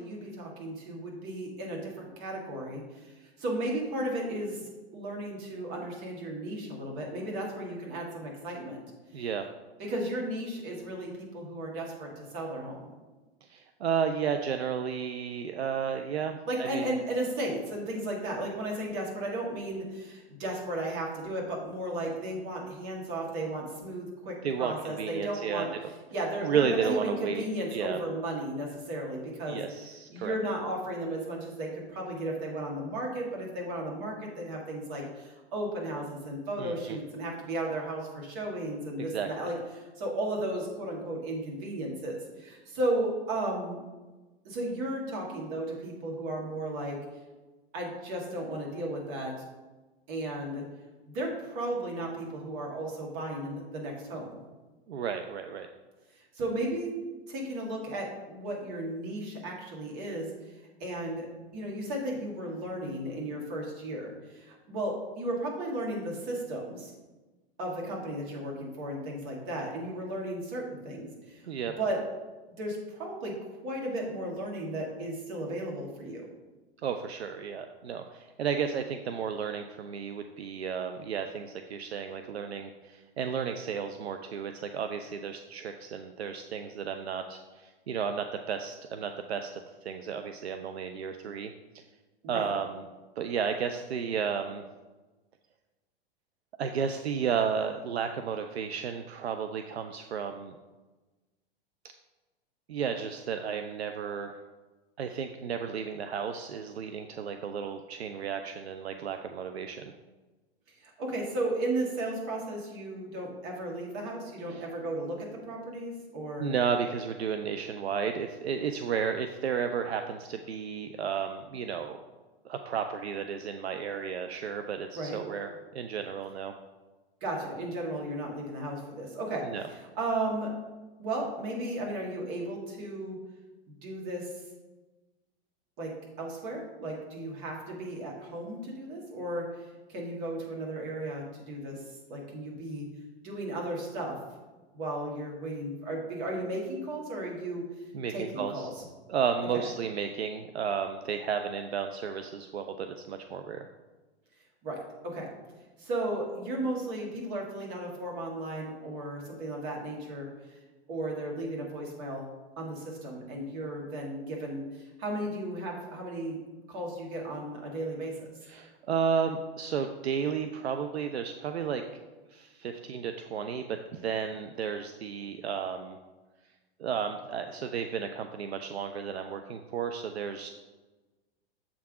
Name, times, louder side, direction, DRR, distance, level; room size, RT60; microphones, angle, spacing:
voice 1, 0.0-8.8 9.1-9.2 9.8-12.9 16.5-25.7 26.1-29.6 30.1-43.8 44.4-47.0 47.7-49.3 50.1-50.6 51.0-54.4 56.1-56.9 57.3-60.3 60.8-61.3 61.5-66.9 67.6-72.0 72.5-76.3 92.2-92.5 110.8-116.5 124.9-125.2 127.2-130.5 131.0-133.2 133.7-134.3 135.8-142.9 143.2-144.2 144.7-147.6 148.1-148.8 149.5-149.6 154.6-155.3 155.8-160.6 160.9-162.2 162.6-166.4 166.7-168.3, right 1 dB, 45° right, -1 dB, 2.0 m, -35 dB
voice 2, 9.1-9.5 13.4-16.9 24.4-25.6 26.4-27.4 27.7-28.0 29.5-30.4 36.6-37.0 39.0-39.3 54.9-55.7 71.5-71.7 76.8-91.8 92.3-92.8 93.2-94.6 96.6-100.5 102.7-104.4 105.0-109.9 114.5-114.6 116.4-122.0 122.4-126.6 129.4-129.6 147.9-148.7 149.1-153.7 168.4-171.8 172.3-176.0 176.8-180.5, right 7 dB, 80° right, 7 dB, 0.5 m, -33 dB
7.2 x 3.7 x 4.8 m, 1.2 s
figure-of-eight pair, 95°, 31 cm